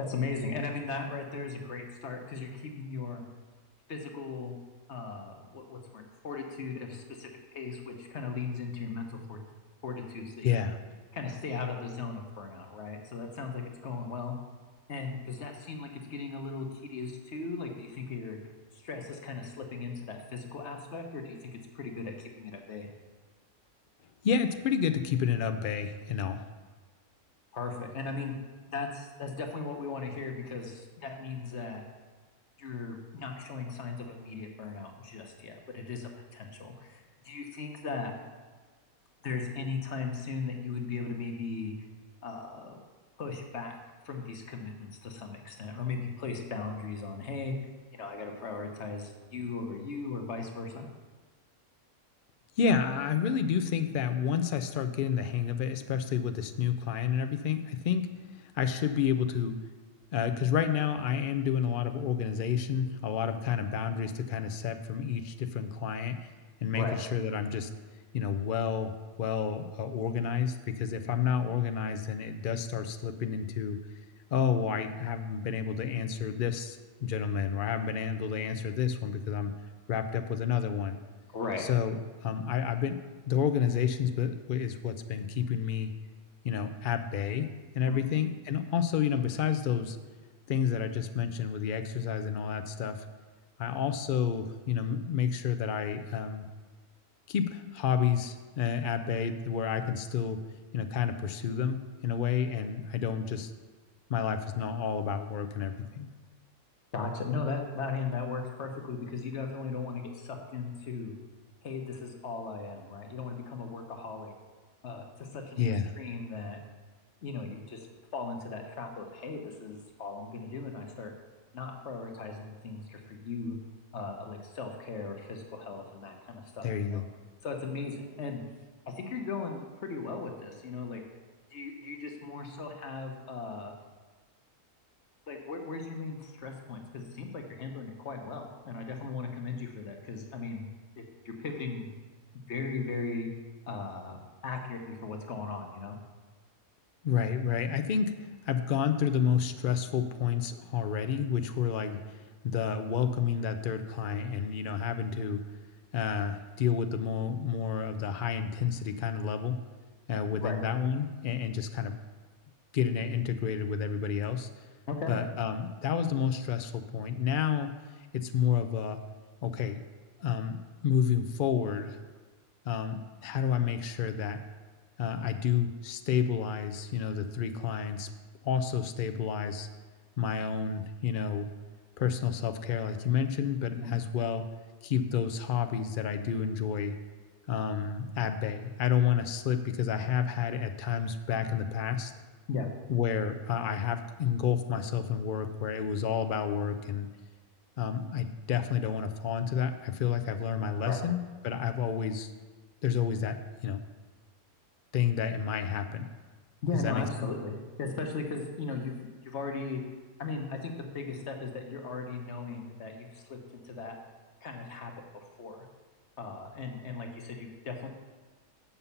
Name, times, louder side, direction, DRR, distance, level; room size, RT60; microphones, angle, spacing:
voice 1, 0.0-3.2 3.9-4.5 4.9-9.4 9.8-10.5 11.1-14.4 14.9-18.4 18.7-22.9 27.5-28.3 28.7-31.8 32.6-38.1 39.2-41.7 42.2-42.8 43.2-43.8 44.0-47.6 47.9-50.9 66.7-67.0 81.3-81.7 87.9-88.0 106.9-111.2 111.6-114.3 114.8-115.6 115.9-116.6 117.2-117.9 118.1-121.1 121.5-123.6 123.9-127.0 127.4-128.4 128.9-131.0 131.5-133.7 135.3-140.7 141.0-141.9 142.5-143.3 143.7-146.0 160.3-160.6 164.9-165.1 183.7-184.0 192.5-192.7 200.8-201.0 206.6-209.0 209.2-209.8 210.2-214.0 214.4-215.7 216.2-217.9, left 4 dB, 55° left, 4 dB, 1.2 m, -37 dB
voice 2, 10.4-10.8 24.2-26.5 52.6-59.6 60.1-66.3 66.6-67.7 68.1-68.9 69.2-73.8 74.3-79.5 79.9-81.0 81.6-83.0 83.3-85.9 86.4-87.5 87.7-90.0 90.5-93.0 93.6-96.5 97.3-100.4 100.7-103.5 104.1-106.1 115.6-115.9 126.6-127.1 147.0-152.0 152.4-155.4 155.9-159.6 160.1-161.9 162.7-164.5 165.1-169.0 169.4-169.8 170.2-172.0 172.7-174.4 175.0-178.1 178.4-179.7 180.2-181.5 182.0-184.5 184.8-187.0 187.5-192.1 192.9-197.1 197.8-201.2 201.4-202.3 202.8-203.4 203.6-203.8 204.9-206.1 206.8-207.0, left 8 dB, 80° left, 7 dB, 0.4 m, -30 dB
7.2 x 5.5 x 6.9 m, 1.4 s
omnidirectional pair, 1.5 m